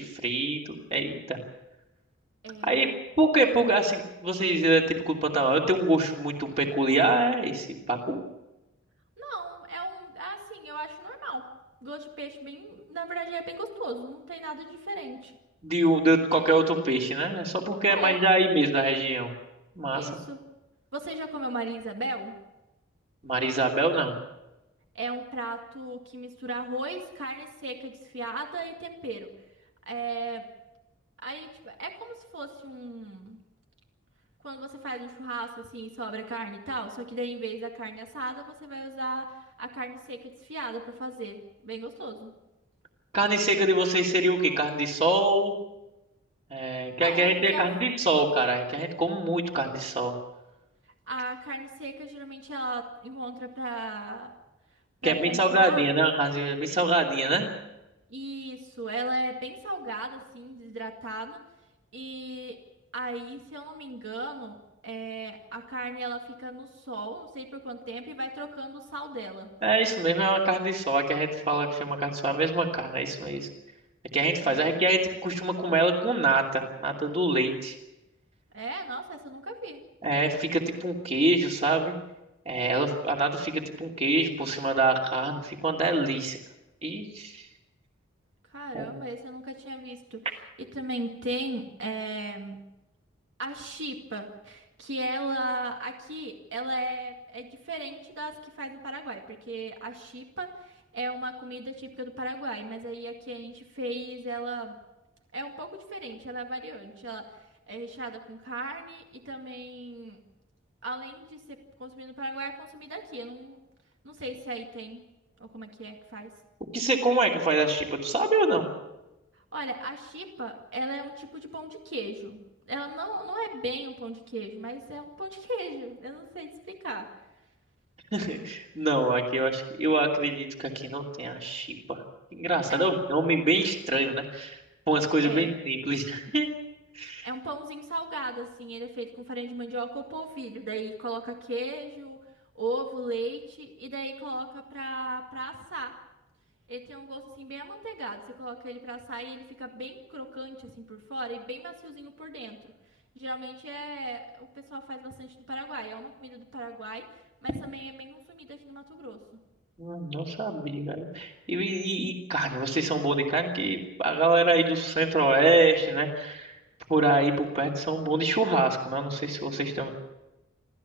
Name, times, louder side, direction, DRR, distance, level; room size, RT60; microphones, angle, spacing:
voice 1, 0.0-1.4 2.6-2.9 3.2-8.2 15.6-19.3 19.8-20.1 23.2-24.1 43.1-45.5 46.5-50.1 55.0-57.5 69.6-73.5 74.1-77.7 80.0-81.9 82.5-86.4 86.8-87.4 88.7-88.9 116.7-118.7 128.1-132.0 132.3-134.6 134.9-136.5 136.9-137.3 159.8-166.5 166.9-169.9, right 2 dB, 30° right, 1 dB, 2.8 m, -25 dB
voice 2, 2.4-2.9 9.2-11.5 11.8-15.3 17.9-18.2 19.9-20.4 20.9-22.4 24.9-29.3 29.9-30.5 31.2-33.4 34.4-42.3 47.0-47.7 51.1-54.3 55.0-55.9 58.1-61.4 61.9-62.6 62.9-69.5 74.4-74.8 78.5-79.8 88.5-92.6 93.4-104.8 105.3-110.2 110.8-113.6 114.0-115.0 115.4-116.3 119.5-127.2 132.7-133.0 135.2-135.5 137.2-142.2 142.5-146.0 146.7-152.7 153.2-159.4, right 2 dB, 70° right, 3 dB, 2.2 m, -36 dB
29.0 x 13.5 x 7.2 m, 0.97 s
head